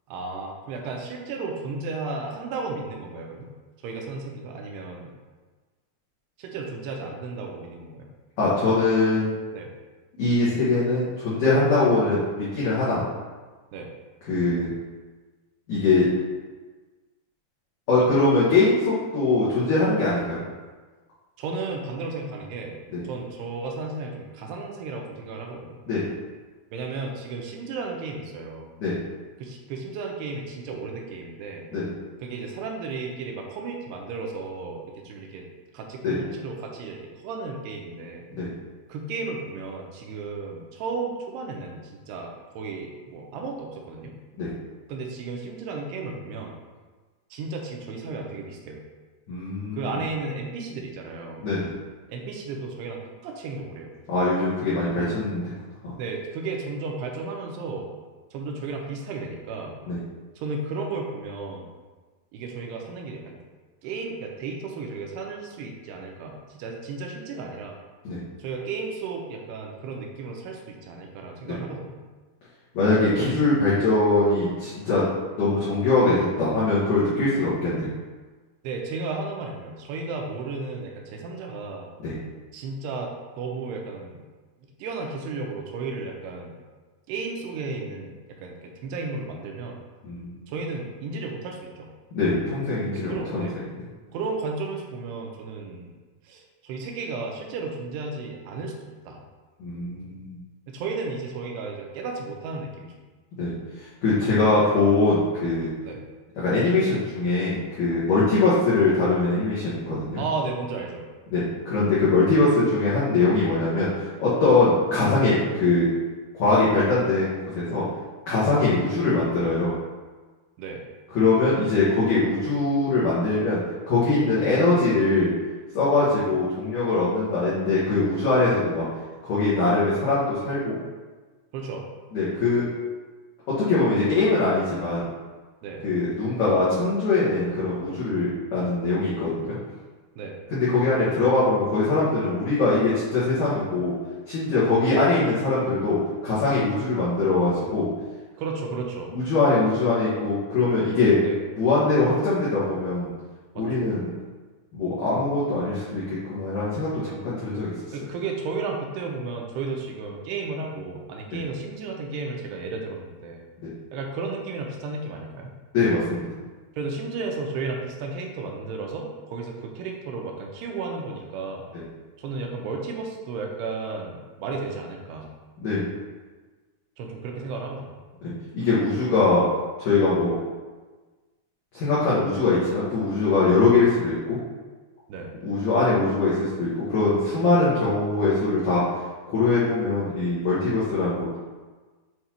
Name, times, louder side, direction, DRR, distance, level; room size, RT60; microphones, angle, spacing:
voice 1, 0.1-3.5 3.8-5.1 6.4-8.1 9.5-9.7 13.7-13.9 18.0-18.1 21.4-22.8 23.0-25.8 26.7-28.7 29.4-31.7 32.2-35.5 35.7-38.2 38.9-44.2 44.9-46.5 47.3-48.8 49.7-51.4 52.1-53.9 56.0-57.9 58.3-59.7 60.4-61.7 62.3-63.4 63.8-67.8 68.4-72.0 78.6-81.9 82.5-84.2 84.8-86.6 87.1-88.1 88.4-89.8 90.5-91.9 93.1-93.6 94.1-95.9 96.2-98.7 99.1-99.2 100.7-102.9 105.8-106.0 108.1-108.2 110.2-111.1 118.5-118.6 120.6-120.8 125.9-126.1 131.5-131.9 135.6-135.9 140.2-140.4 148.4-149.1 151.2-151.4 153.6-153.9 157.1-157.2 157.9-163.4 163.9-165.5 166.8-171.6 172.2-175.3 177.0-178.0 185.1-185.3 187.4-187.5, right 4 dB, 80° right, 1 dB, 2.6 m, -33 dB
voice 2, 8.4-9.3 10.2-12.2 12.5-13.0 14.3-14.7 15.7-16.1 17.9-20.4 22.9-23.0 25.9-26.0 28.8-29.0 31.7-31.9 36.0-36.2 38.4-38.5 44.4-44.5 49.3-50.0 51.4-51.7 54.1-55.4 55.8-55.9 59.9-60.0 68.0-68.2 71.5-71.6 72.7-75.0 75.4-77.9 82.0-82.1 90.0-90.3 92.1-93.4 99.6-100.4 103.4-103.5 104.0-105.7 106.4-110.2 111.3-113.9 114.2-115.9 116.3-117.9 118.3-119.7 121.1-123.6 123.9-125.3 125.7-128.8 129.2-130.8 132.1-132.7 133.6-135.1 135.8-139.6 140.5-143.9 144.3-146.0 146.2-147.9 149.1-151.2 151.6-153.1 153.6-154.1 154.7-156.0 156.3-157.7 161.3-161.4 163.6-163.7 165.7-166.3 171.7-171.8 175.6-175.9 178.2-179.5 179.8-180.3 181.7-184.4 185.4-188.8 189.3-191.4, left 3 dB, 65° left, -10 dB, 1.9 m, -22 dB
7.9 x 2.8 x 4.4 m, 1.3 s
omnidirectional pair, 5.0 m